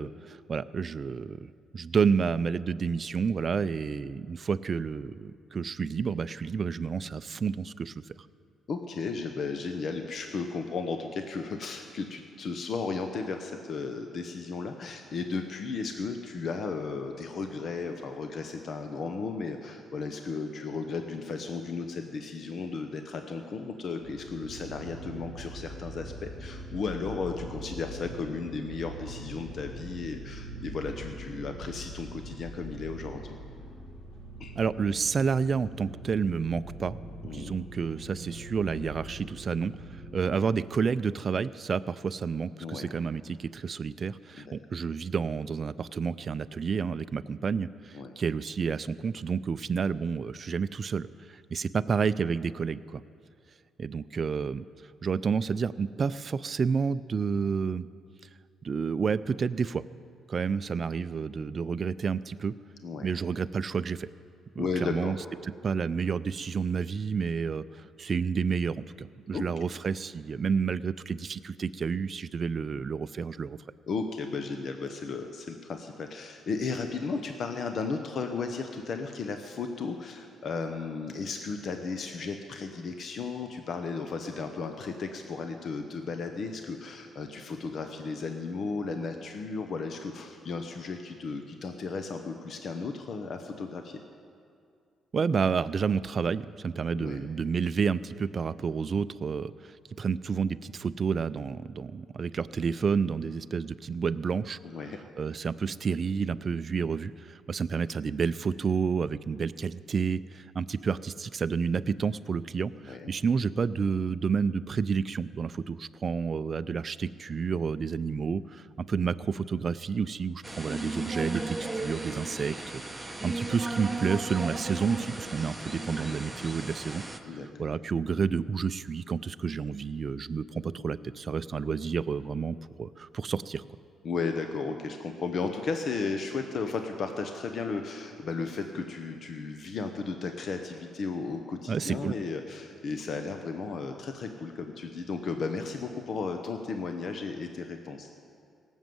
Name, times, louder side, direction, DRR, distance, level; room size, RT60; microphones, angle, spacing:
voice 1, 0.0-7.9 34.6-37.0 37.3-53.0 53.8-54.6 55.0-57.9 58.6-59.8 60.3-62.5 63.0-64.1 64.6-65.2 65.6-73.6 95.1-104.6 105.2-127.0 127.6-133.6 141.7-142.2, right 6 dB, 45° right, 15 dB, 0.4 m, -30 dB
voice 2, 8.7-33.4 34.4-34.6 37.2-37.6 42.6-42.9 44.4-44.6 47.9-48.1 62.8-63.1 64.6-65.2 69.3-69.4 73.9-94.0 96.9-97.2 104.6-105.0 112.8-113.1 127.2-127.5 134.0-148.1, left 4 dB, 55° left, 5 dB, 0.9 m, -35 dB
sound 1, 24.0-40.4, right 1 dB, 75° left, 2.8 m, -43 dB
sound 2, 120.4-127.2, right 2 dB, 10° right, 1.0 m, -35 dB
sound 3, 122.0-133.6, left 1 dB, 35° left, 2.5 m, -56 dB
17.5 x 7.3 x 7.8 m, 2.4 s
cardioid pair, 90°, 0 cm